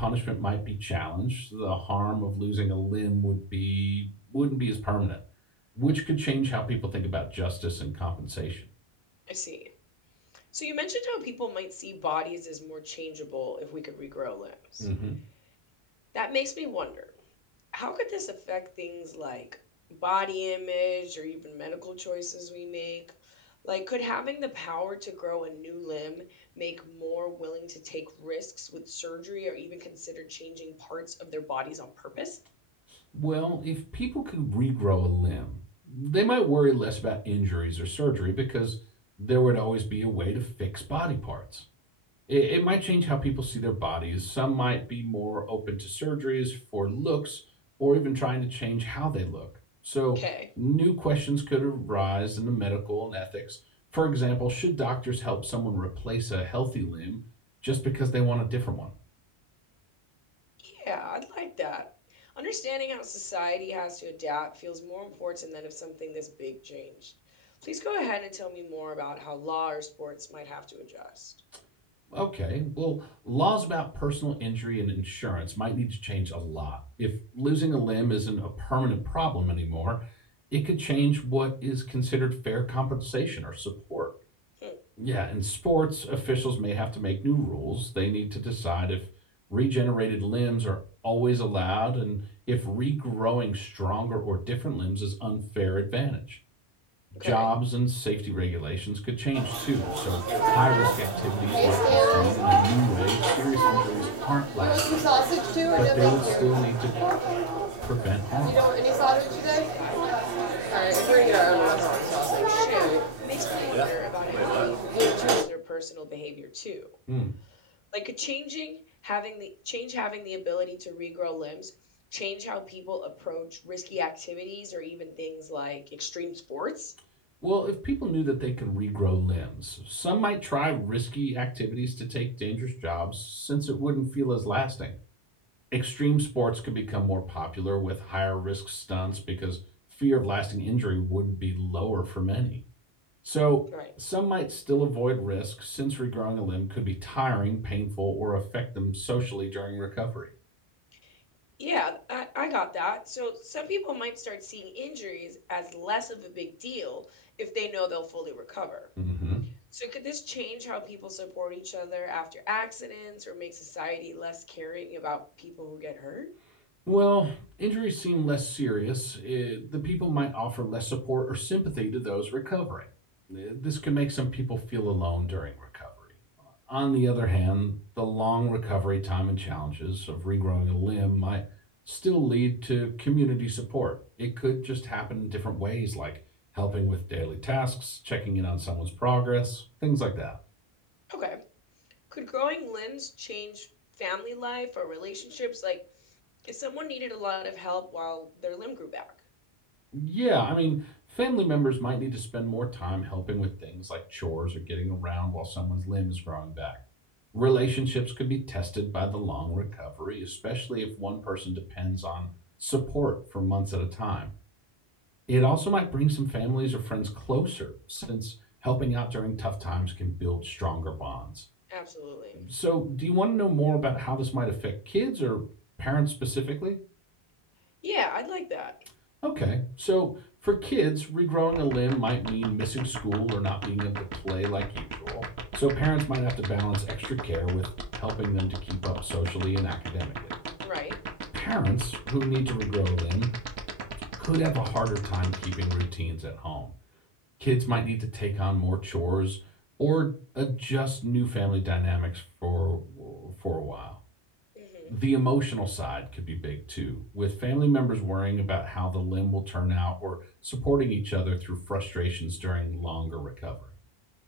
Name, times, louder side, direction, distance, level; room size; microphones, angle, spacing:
voice 1, 0.0-5.2 5.7-8.6 14.8-15.2 32.9-35.6 35.8-38.8 39.2-41.6 42.3-47.4 47.8-49.5 49.8-50.2 50.6-53.6 53.9-57.2 57.6-58.9 72.1-80.1 80.5-84.1 85.0-89.1 89.5-90.8 91.0-92.2 92.5-96.4 97.2-105.0 105.8-106.9 107.8-108.6 117.1-117.3 127.4-134.9 135.7-139.6 140.0-142.6 143.2-143.6 144.0-150.3 159.0-159.4 166.9-172.8 173.3-175.9 176.7-181.4 181.9-186.1 186.5-190.3 199.9-206.8 207.3-212.3 212.6-214.3 215.3-218.3 218.6-221.4 222.3-225.4 225.8-226.8 229.2-234.0 234.2-235.2 235.5-237.6 238.0-240.3 241.3-243.3 244.2-246.7 247.4-249.4 249.8-254.0 254.8-260.1 260.4-263.5, right 2 dB, ahead, 2.9 m, -28 dB
voice 2, 9.3-9.7 10.3-14.9 16.1-17.0 17.7-19.5 20.0-32.4 50.2-50.5 60.6-61.8 62.1-71.3 84.6-84.8 97.2-97.5 109.4-110.0 110.9-112.9 113.2-116.9 117.9-121.7 122.1-126.9 143.7-143.9 151.0-151.2 151.6-158.8 159.7-166.3 191.1-191.4 192.1-193.7 194.0-195.8 196.4-199.0 221.7-222.4 227.8-228.7 240.6-241.0 254.5-254.9, left 4 dB, 45° left, 1.1 m, -34 dB
sound 1, 99.3-115.4, right 4 dB, 60° right, 1.0 m, -25 dB
sound 2, 231.5-245.8, right 5 dB, 80° right, 1.3 m, -34 dB
10.0 x 3.6 x 2.9 m
omnidirectional pair, 1.1 m